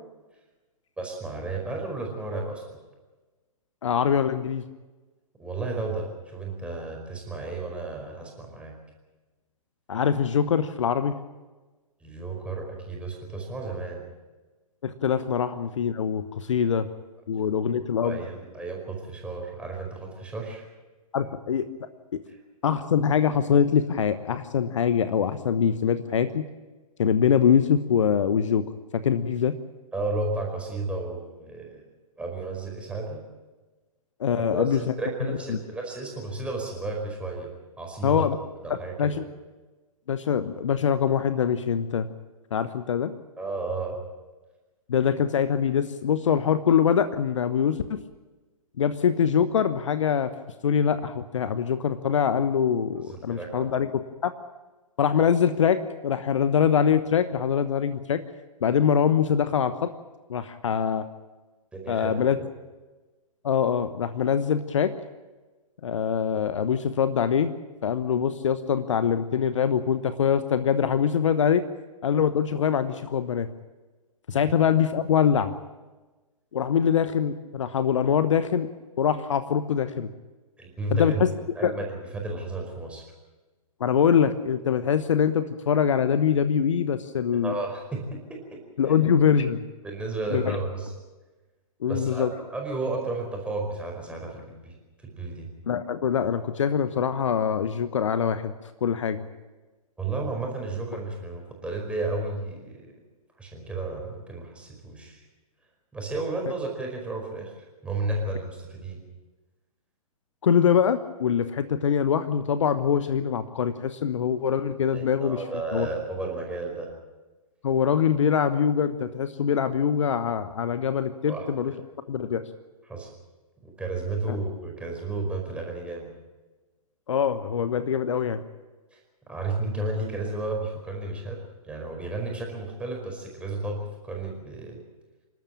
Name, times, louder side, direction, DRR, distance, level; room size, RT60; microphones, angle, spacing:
voice 1, 1.0-2.8 5.4-8.7 12.0-14.1 18.0-20.6 22.3-22.4 29.9-31.8 32.2-33.2 34.3-37.5 37.8-38.2 38.6-39.2 43.4-44.0 53.0-53.7 61.7-62.5 74.4-74.5 80.6-81.2 81.5-83.0 87.4-88.6 88.9-89.0 89.8-90.9 91.9-92.3 92.5-95.5 100.0-102.9 103.4-105.2 105.9-107.6 107.8-109.0 114.9-116.9 121.3-121.5 122.9-123.1 123.6-126.1 128.9-129.0 129.3-131.4 131.6-134.8, right 2 dB, 5° right, 0 dB, 5.0 m, -33 dB
voice 2, 3.8-4.6 9.9-11.2 14.8-16.9 17.3-18.2 21.1-21.6 22.1-22.2 22.6-26.4 27.0-28.6 28.9-29.5 34.2-34.8 35.3-35.6 38.0-38.4 39.0-39.1 40.1-42.1 42.5-43.1 44.9-48.0 48.8-50.3 50.6-53.9 54.2-54.3 55.0-58.2 58.6-59.9 60.3-61.0 61.9-62.4 63.4-64.9 65.8-67.5 67.8-71.6 72.0-73.5 74.3-75.5 76.5-78.7 79.0-80.1 80.9-81.3 81.6-81.7 83.8-87.5 88.8-89.7 90.3-90.6 91.8-92.3 95.7-98.5 98.8-99.2 110.4-115.4 115.7-115.9 117.6-121.7 122.1-122.4 124.3-124.4 127.1-128.4, left 7 dB, 55° left, 11 dB, 1.1 m, -23 dB
28.0 x 12.5 x 8.9 m, 1.2 s
figure-of-eight pair, 120°, 19 cm